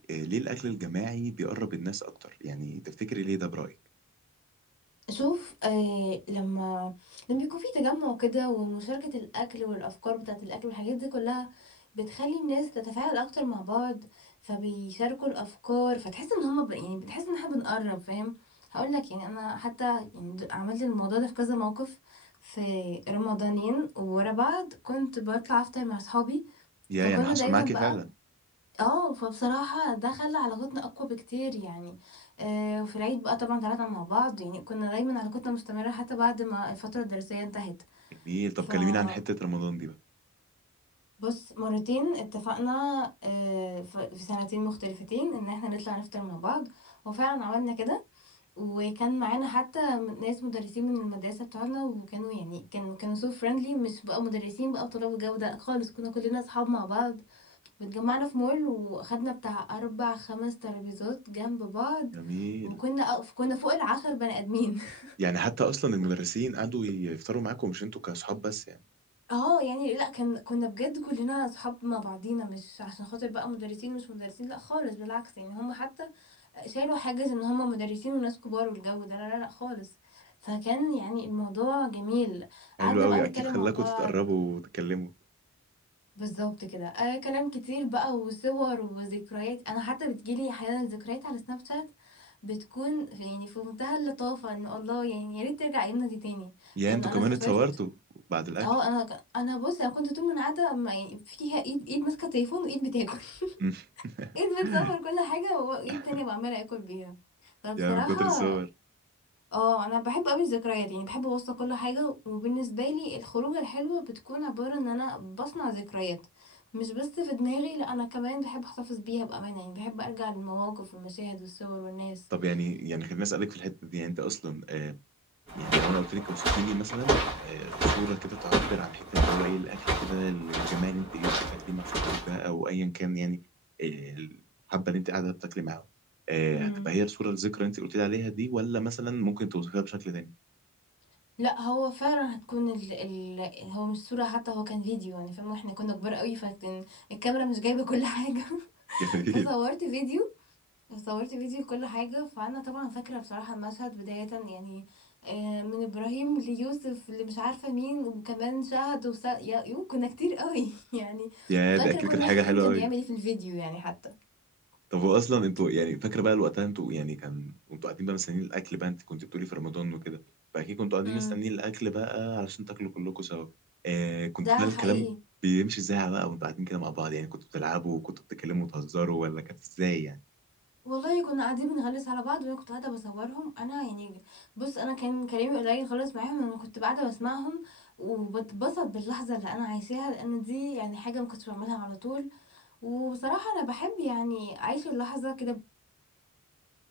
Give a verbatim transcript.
آآ ليه الأكل الجماعي بيقرّب الناس أكتر؟ يعني تفتكري ليه ده برأيِك؟ شوف آآ لمّا لمّا يكون في تجمُّع كده ومشاركة الأكل والأفكار بتاعة الأكل والحاجات دي كلّها، بتخلّي الناس تتفاعل أكتر مع بعض، فبيشاركوا الأفكار، فتحس إن هُم ب يعني بتحس إن إحنا بنقرّب فاهم؟ هاقول لك يعني أنا حتى يعني د عملت الموضوع ده في كذا موقف، في رمضانين ورا بعض كنت باطلع أفطر مع صحابي، ياه! يعني فكنا حصل دايمًا معاكِ بقى فعلًا. آه، فبصراحة ده خلّى علاقتنا أقوى بكتير يعني، آآ، وفي العيد بقى طبعًا طلعنا مع بعض، يعني كنا دايمًا علاقتنا مستمرة حتى بعد ما الفترة الدراسية انتهت. جميل، طب ف كلميني عن حتّة رمضان دي بقى. بُص مرتين اتفقنا آآ، ف في سنتين مختلفتين إن إحنا نطلع نفطر مع بعض، وفعلًا عملنا كده، وكان معانا حتى م ناس مدرسين من المدرسة بتوعنا، وكانوا يعني كانوا كانوا so friendly مش بقى مدرسين بقى وطلاب وجودة خالص، كنا كلنا أصحاب مع بعض. واتجمّعنا في مول وأخدنا بتاع أربع، خمس ترابيزات جنب بعض، جميل. وكنا أ كنا فوق العشرة بني آدمين. يعني حتى أصلًا المدرسين قعدوا يفطروا معاكم مش أنتم كأصحاب بس يعني. آه، يعني لأ كان كنا بجد كلنا صحاب مع بعضينا، مش عشان خاطر بقى مدرسين مش مدرسين، لأ خالص بالعكس، يعني هُم حتى شالوا حاجز إن هُم مدرسين وناس كبار والجو ده، لا، لا، لأ خالص. فكان يعني الموضوع جميل، حلو قعدنا بقى أوي، أكيد نتكلم مع خلّاكم بعض. تتقرّبوا وتتكلموا. بالضبط كده، آآ كلام كتير بقى وصور وذكريات، أنا حتى بتيجي لي أحيانًا ذكريات على Snapchat بتكون ف يعني في منتهى اللطافة، إن الله يعني يا ريت ترجع أيامنا دي تاني، ياه! لإن أنتم أنا كمان سافرت. اتصورتوا بعد الأكل؟ آه، أنا ك أنا بُص، أنا كنت طول ما أنا قاعدة ما يعني فيها إيد إيد ماسكة التليفون وإيد بتاكل، إمم. إيد بتصور كل حاجة وإيد تانية وعمّالة آكل بيها، ياه من كتر فبصراحة الصور. آه، أنا باحب أوي الذكريات، يعني باحب أوثّق كل حاجة، وبالنسبة لي الخروجة الحلوة بتكون عبارة إن أنا باصنع ذكريات، مش بس في دماغي، لأ أنا كمان باحب أحتفظ بيها بأمانة، يعني باحب أرجع للمواقف والمشاهد والصور والناس. طب يعني يعني خلّيني أسألِك في الحتّة دي، يعني أنتِ أصلًا آآ يعني لو أنا قُلت لِك اوصفي لي مثلًا آآ صورة كده تعبّر عن حتّة اللي هو إيه، الأكل كده الجماعي اللي أنتِ جاية بتاكليه مع صحابِك ده أو أيًا كان يعني آآ حابة إن أنتِ قاعدة بتاكلي معاهم، آآ هتبقى إمم. هي الصورة الذكرى اللي أنتِ قُلتِ لي عليها دي والّا مثلًا ممكن توصفيها بشكل تاني؟ لأ، هو فعلًا هتكون ال ال هو مش صورة حتى، هو كان فيديو يعني فاهم، وإحنا كنا كبار أوي، فكان الكاميرا مش جايبة كل حاجة جميل. فصوّرت فيديو صوّرت فيديو لكل حاجة، فأنا طبعًا فاكرة بصراحة المشهد بدايةً يعني آآ من إبراهيم ليوسف اللي مش عارفة مين، وكمان شهد وس يا يو كنا كتير أوي يعني ياه! ده فاكرة أكيد كل كانت حاجة واحد فيهم حلوة كان أوي. بيعمل إيه في الفيديو يعني حتى. طب هو أصلًا أنتم يعني فاكرة بقى وقتها أنتم يعني كان وأنتم قاعدين بقى مستنيين الأكل بقى أنتِ كنتِ بتقولي في رمضان وكده، فأكيد كنتم قاعدين إمم. مستنيين الأكل بقى علشان تاكلوا كلّكم سوا، آآ كنتم بقى ده الكلام حقيقي. بيمشي إزاي بقى وأنتم قاعدين كده مع بعض، يعني كنتم بتلعبوا وكنتم بتتكلموا وتهزروا والّا كانت إزاي يعني؟ والله كنا قاعدين بنغلس على بعض وأنا كنت قاعدة باصورهم، أنا يعني بُص أنا كان كلامي قليل خالص معاهم، أنا كنت قاعدة باسمعهم وباتبسط باللحظة اللي أنا عايشاها، لأن دي يعني حاجة ما كنتش باعملها على طول، وبصراحة أنا باحب يعني أعيش اللحظة كده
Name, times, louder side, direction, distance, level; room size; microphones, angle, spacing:
voice 1, 0.0-3.7 26.9-28.0 38.3-40.0 62.1-62.8 65.2-68.8 82.8-85.1 96.8-97.9 98.3-98.7 103.6-103.7 104.0-104.3 104.6-104.9 105.9-106.1 107.8-108.7 122.3-125.0 125.6-133.4 133.8-134.4 134.7-135.8 136.3-140.3 149.0-149.5 161.5-162.9 164.9-170.2 170.5-173.5 173.8-175.1 175.4-178.1 178.4-180.2, right 4 dB, 45° right, 0.3 m, -30 dB
voice 2, 5.1-18.4 18.7-26.5 27.0-28.0 28.8-37.7 38.7-39.2 41.2-48.0 48.6-62.1 62.6-65.1 69.3-76.1 76.5-79.9 80.1-84.1 86.2-97.5 98.6-103.5 104.3-107.2 107.6-108.6 109.5-122.2 136.5-136.9 141.4-150.3 150.9-154.8 155.2-161.5 161.8-163.9 171.0-171.4 174.4-175.1 180.8-192.3 192.8-195.6, left 2 dB, 80° left, 1.1 m, -31 dB
Footsteps on Mud with Raincoat, 125.5-132.4, right 2 dB, 25° right, 1.1 m, -30 dB
3.0 x 2.4 x 2.3 m
head